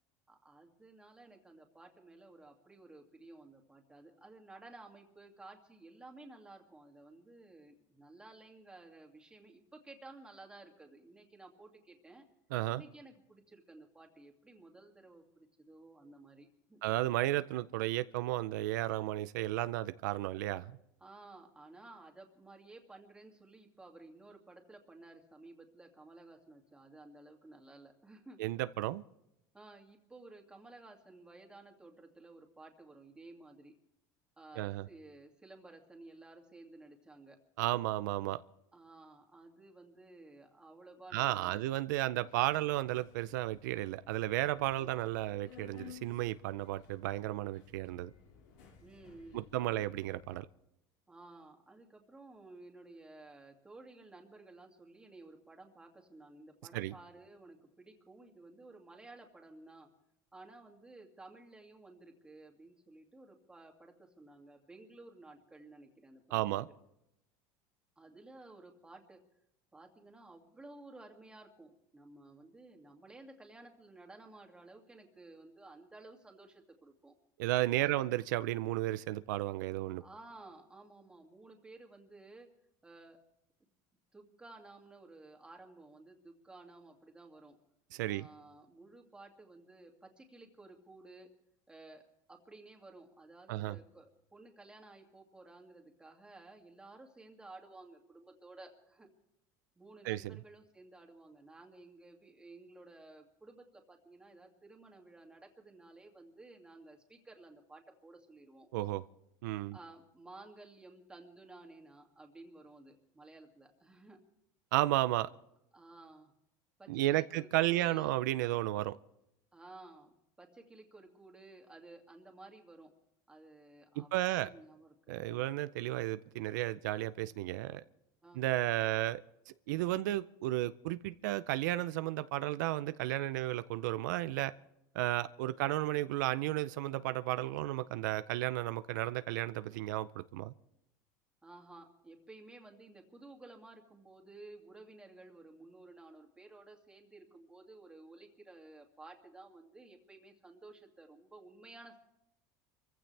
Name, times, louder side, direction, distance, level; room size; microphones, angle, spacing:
voice 1, 0.3-12.3 12.7-16.8 21.0-28.4 29.5-33.7 34.4-37.4 38.7-41.7 48.8-49.9 51.1-59.9 60.3-66.6 68.0-69.2 69.7-77.1 77.8-78.1 80.0-82.5 82.8-83.2 84.1-87.6 88.1-91.3 91.7-99.1 99.8-108.7 109.7-114.2 115.7-116.3 116.8-118.2 119.5-122.9 123.3-125.5 127.2-127.4 128.2-128.5 135.5-135.6 141.4-152.0, right 2 dB, 10° right, 2.3 m, -55 dB
voice 2, 12.5-12.8 16.8-20.8 28.4-29.0 34.6-34.9 37.6-38.4 41.1-48.1 49.3-50.5 56.7-56.9 66.3-66.7 77.4-80.0 87.9-88.3 93.5-93.8 100.0-100.3 108.7-109.0 109.4-109.8 114.7-115.3 116.9-119.0 124.0-124.5 125.1-127.8 128.4-134.5 134.9-140.5, right 16 dB, 90° right, 0.5 m, -33 dB
Subway metro underground, 42.3-50.4, left 8 dB, 80° left, 3.8 m, -58 dB
26.5 x 15.0 x 3.3 m
supercardioid pair, 130°, 10 cm